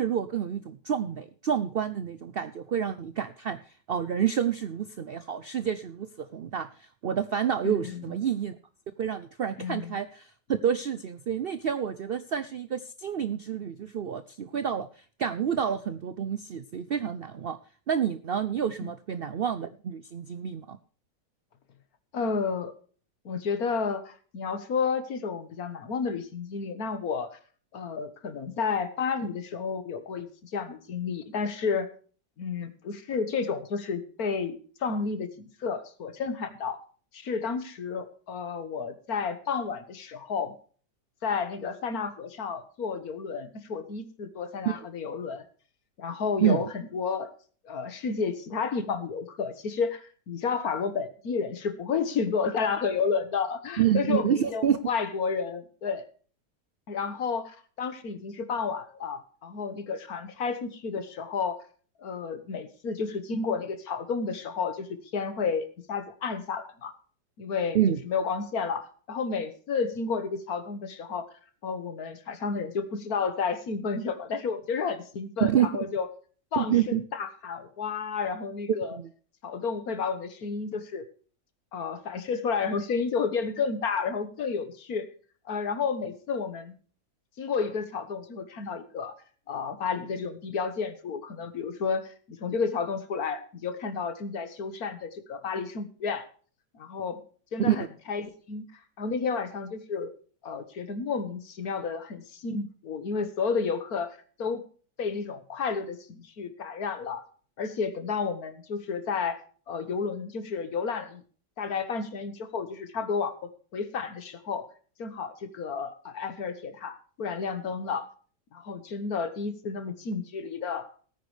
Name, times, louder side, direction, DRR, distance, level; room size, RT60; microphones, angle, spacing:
voice 1, 0.0-3.6 3.9-8.5 9.0-10.3 10.6-17.6 17.9-20.8 44.7-44.9 46.4-46.6 53.8-54.8 67.7-68.0 75.4-75.8 76.6-77.0 78.9-79.0 97.6-97.9, right 9 dB, 90° right, 13 dB, 0.5 m, -28 dB
voice 2, 7.6-8.0 9.6-10.0 18.8-18.9 22.1-22.7 23.3-27.4 27.7-31.9 32.4-36.8 37.1-40.5 41.2-45.5 46.0-47.3 47.6-56.1 56.9-61.6 62.0-66.9 67.4-67.8 68.0-71.3 71.6-76.1 76.5-79.0 79.4-81.1 81.7-85.1 85.5-86.7 87.4-89.1 89.5-96.3 96.7-97.2 97.5-98.7 99.0-100.1 100.4-104.6 105.0-107.2 107.6-109.4 109.7-111.2 111.6-113.4 113.7-114.7 115.0-118.1 118.5-120.9, left 5 dB, 60° left, 11 dB, 1.8 m, -31 dB
17.5 x 9.4 x 3.2 m, 0.42 s
omnidirectional pair, 1.8 m